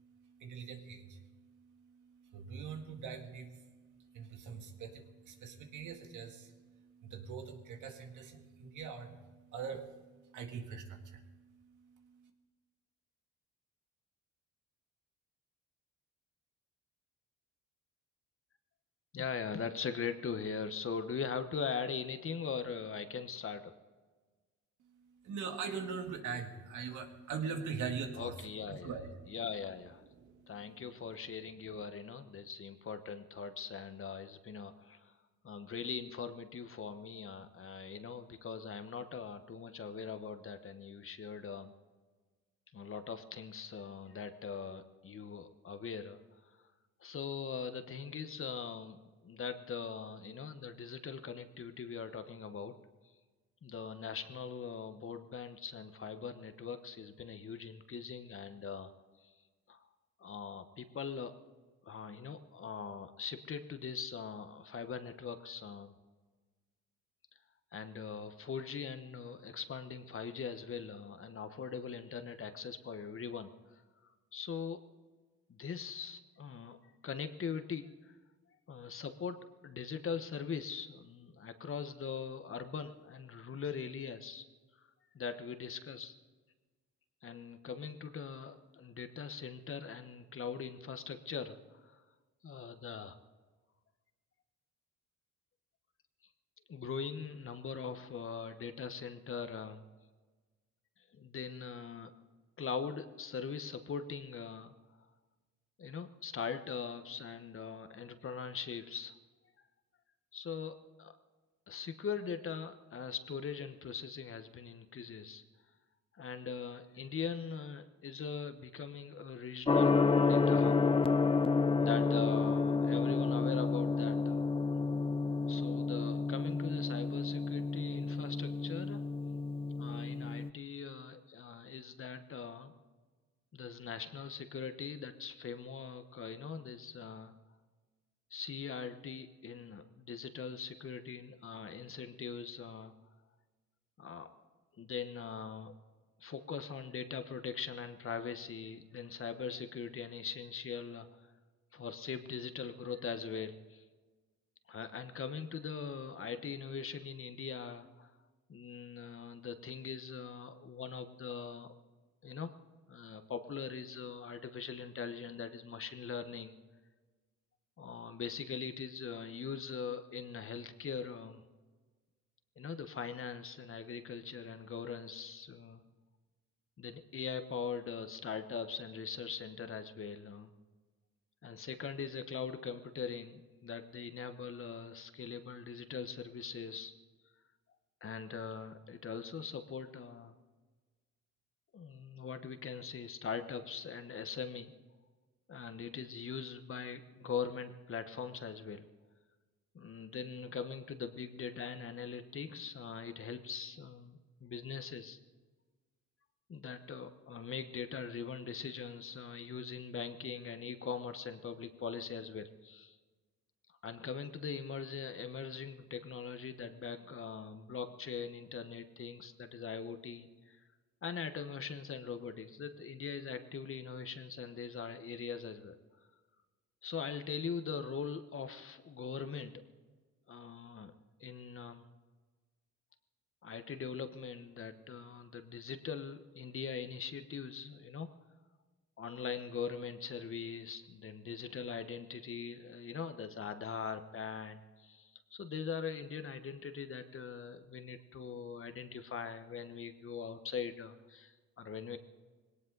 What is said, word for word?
intelligent age. So, do you want to dive deep into some specific, specific areas such as the growth of data centers in India or other I T infrastructure? Yeah, yeah, that's a great to hear. So, do you have to add anything, or uh, I can start? No, I don't want to add. I, wa- I would love to hear your thoughts. Okay, yeah, yeah, yeah, yeah, yeah. Thank you for sharing your, you know, this important thoughts, and uh, it's been a um, really informative for me. Uh, uh, you know, because I am not uh, too much aware about that, and you shared um, a lot of things uh, that uh, you aware. So uh, the thing is um, that the you know the digital connectivity we are talking about, the national uh, broadbands and fiber networks has been a huge increasing, and uh, uh, people uh, uh, you know uh, shifted to this uh, fiber networks, um and uh, four G and uh, expanding five G as well, uh, and affordable internet access for everyone. So this uh, connectivity uh, support digital service um, across the urban and rural areas that we discuss. And coming to the data center and cloud infrastructure, uh, the growing number of uh, data center, um, then uh, cloud service supporting uh, you know startups and uh, entrepreneurships. So uh, secure data uh, storage and processing has been increases, and uh, Indian uh, is uh, becoming a regional data hub that uh, everyone aware about that. So the coming to the cyber security infrastructure uh, in I T uh, uh, is that uh, there's national security, that's framework, uh, you know this uh, C R T in digital security in, uh, incentives, uh, uh, then uh, focus on data protection and privacy, then cyber security and essential uh, for safe digital growth as well. Uh, and coming to the I T innovation in India, mm, uh, the thing is uh, one of the you know uh, popular is uh, artificial intelligence, that is machine learning. Uh, basically, it is uh, used uh, in healthcare, um, you know, the finance and agriculture and governance. Uh, then A I-powered uh, startups and research center as well. Uh, and second is a cloud computing that they enable uh, scalable digital services, and uh, it also support uh, mm, what we can say startups and S M E, and it is used by government platforms as well. Mm, then coming to the big data and analytics, uh, it helps um, businesses that uh, uh, make data driven decisions uh, used in banking and e-commerce and public policy as well. And coming to the emerging emerging technology that back uh, blockchain, internet things, that is IoT, and automations and robotics, that India is actively innovations and these are areas as well. So I'll tell you the role of government uh, in um, I T development, that uh, the digital India initiatives, you know, online government service, then digital identity, uh, you know, there's Aadhaar, PAN. So these are a Indian identity that uh, we need to identify when we go outside uh, or when we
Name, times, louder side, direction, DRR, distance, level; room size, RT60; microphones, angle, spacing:
voice 1, 0.0-12.3 25.2-28.3 28.7-29.3 30.2-30.5 31.0-31.1, right 6 dB, 80° right, 4 dB, 2.0 m, -43 dB
voice 2, 19.1-23.7 28.2-29.0 29.3-30.0 30.5-35.1 35.4-41.7 42.7-46.2 47.0-52.8 53.6-58.9 59.2-59.3 59.7-59.8 60.2-61.3 61.8-65.9 67.7-73.5 74.3-74.8 75.5-76.8 77.0-78.1 78.7-84.4 85.1-86.2 87.2-92.0 92.4-93.2 96.7-99.8 101.1-102.1 102.6-104.7 105.8-109.2 110.3-111.1 111.7-115.4 116.1-120.8 121.8-124.5 125.5-129.0 129.8-132.7 133.5-137.3 138.3-142.9 144.0-144.3 144.8-145.7 146.2-151.1 151.7-153.8 154.7-158.1 158.5-161.7 162.2-162.5 162.9-166.5 167.8-171.4 172.6-175.8 176.8-180.5 181.4-186.9 188.0-190.3 191.7-194.7 195.5-198.9 199.7-205.2 206.5-213.0 213.8-220.6 221.0-225.7 226.8-229.6 230.3-230.9 231.2-231.8 233.4-238.1 239.0-252.0, left 6 dB, 45° left, 10 dB, 1.2 m, -41 dB
Gong, 119.7-130.5, left 4 dB, 20° left, 0.5 m, -30 dB
19.5 x 18.0 x 4.0 m, 1.3 s
cardioid pair, 90°, 30 cm